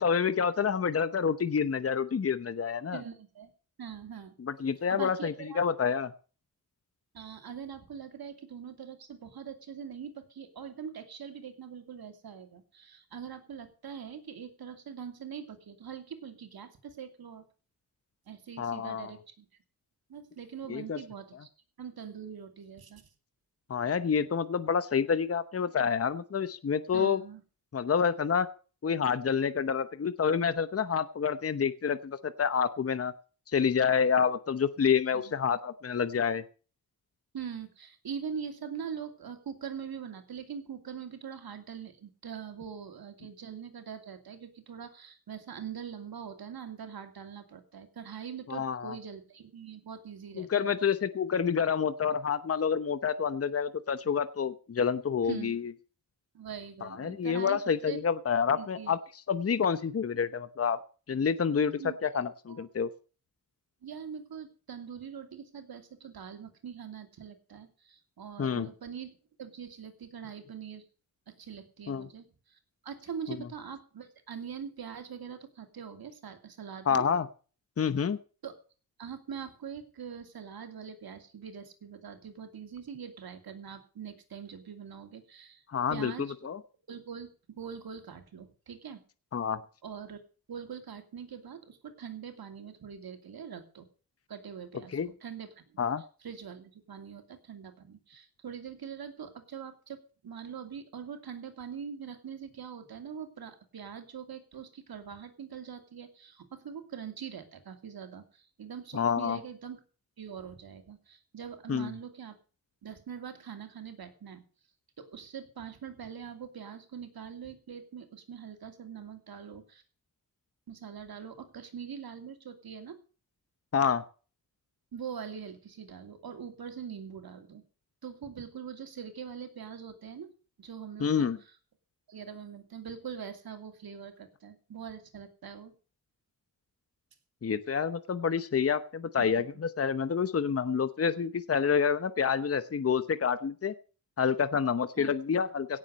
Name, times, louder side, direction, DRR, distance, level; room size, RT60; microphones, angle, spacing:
voice 1, 0.0-3.0 4.4-6.1 18.6-19.1 20.7-21.0 23.7-27.2 27.7-28.5 28.8-33.1 33.5-36.4 48.5-49.0 50.4-55.7 56.8-59.0 59.3-60.8 61.1-62.9 68.4-68.7 71.9-72.1 76.9-77.3 77.8-78.2 85.7-86.1 86.4-86.6 89.3-89.6 94.9-95.1 95.8-96.0 108.9-109.4 111.7-111.9 123.7-124.0 131.0-131.4 137.4-143.7 144.2-145.8, left 6 dB, 40° left, 13 dB, 0.9 m, -28 dB
voice 2, 2.9-3.5 3.8-4.3 4.9-5.6 7.1-17.4 18.3-19.5 20.1-21.5 21.8-23.0 26.9-27.4 35.1-35.3 37.3-50.7 55.2-55.5 56.3-57.6 57.9-58.0 58.5-59.0 61.8-62.2 62.5-62.6 63.8-70.8 71.3-77.0 78.4-78.5 79.0-85.6 85.9-86.3 86.9-87.3 87.6-89.0 89.8-90.2 90.5-93.9 94.3-95.8 96.2-109.8 110.2-112.4 112.8-114.4 115.0-119.8 120.7-123.0 124.9-127.6 128.0-130.3 130.6-131.5 132.1-135.7 139.1-139.2 145.0-145.1, right 7 dB, 85° right, 7 dB, 2.7 m, -43 dB
17.0 x 7.4 x 6.4 m, 0.37 s
wide cardioid pair, 135°, 36 cm